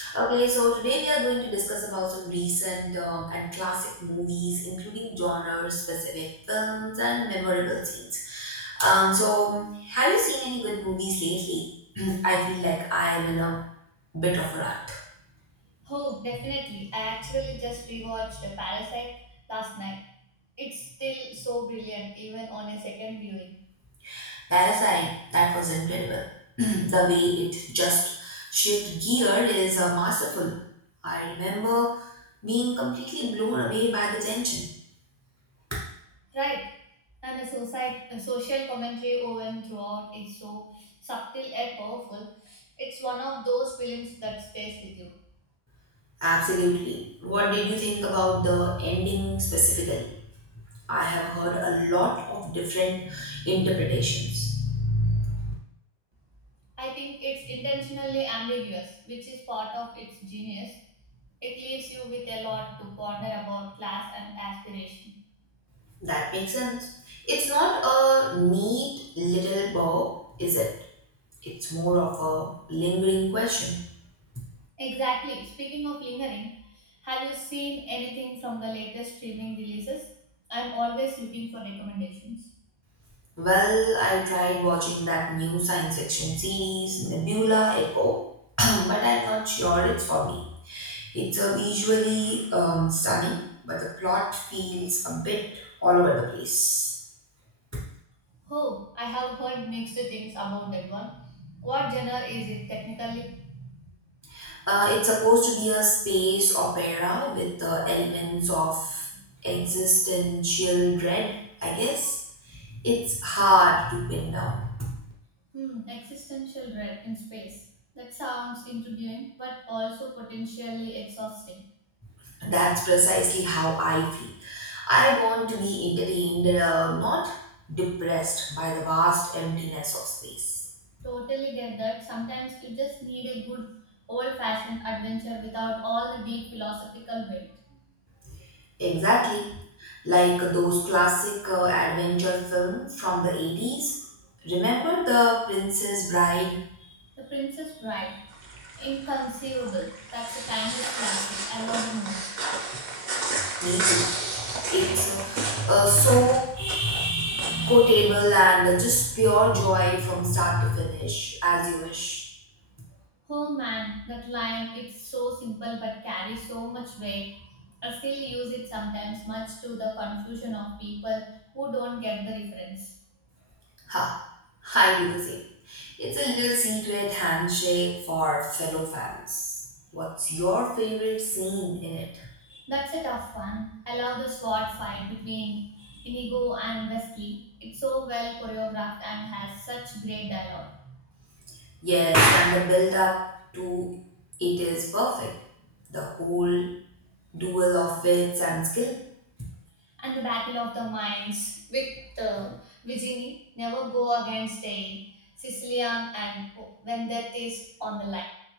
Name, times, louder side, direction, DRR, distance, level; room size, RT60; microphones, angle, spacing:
voice 1, 0.0-11.7 12.0-13.6 14.1-15.0 24.0-26.3 26.6-30.6 31.0-32.1 32.4-34.7 35.7-35.8 46.2-50.1 50.9-55.5 66.0-70.7 71.4-73.8 83.4-88.3 88.6-96.9 104.3-109.1 109.4-111.3 111.6-112.2 112.5-114.9 122.4-127.4 127.7-130.5 138.8-139.5 139.8-143.9 144.4-146.6 153.6-154.1 154.7-162.2 173.9-174.2 174.6-179.5 179.9-182.3 191.8-194.0 194.4-195.4 195.9-196.7 197.3-199.1, equal, 25° left, -3 dB, 0.4 m, -25 dB
voice 2, 15.9-19.1 19.5-20.0 20.6-23.6 36.3-36.6 37.2-45.1 56.8-60.7 61.4-65.1 74.8-76.5 77.0-80.0 80.5-82.4 98.5-103.7 115.5-117.5 117.9-121.6 131.0-133.6 134.1-137.5 146.8-148.3 148.8-152.2 163.3-167.3 167.8-171.2 171.5-172.9 182.4-191.0 200.0-201.9 202.1-205.0 205.4-208.2, right 1 dB, 30° right, -4 dB, 0.6 m, -33 dB
sound 1, 148.3-157.8, right 3 dB, 65° right, 0.8 m, -31 dB
3.2 x 3.0 x 3.0 m, 0.67 s
omnidirectional pair, 1.1 m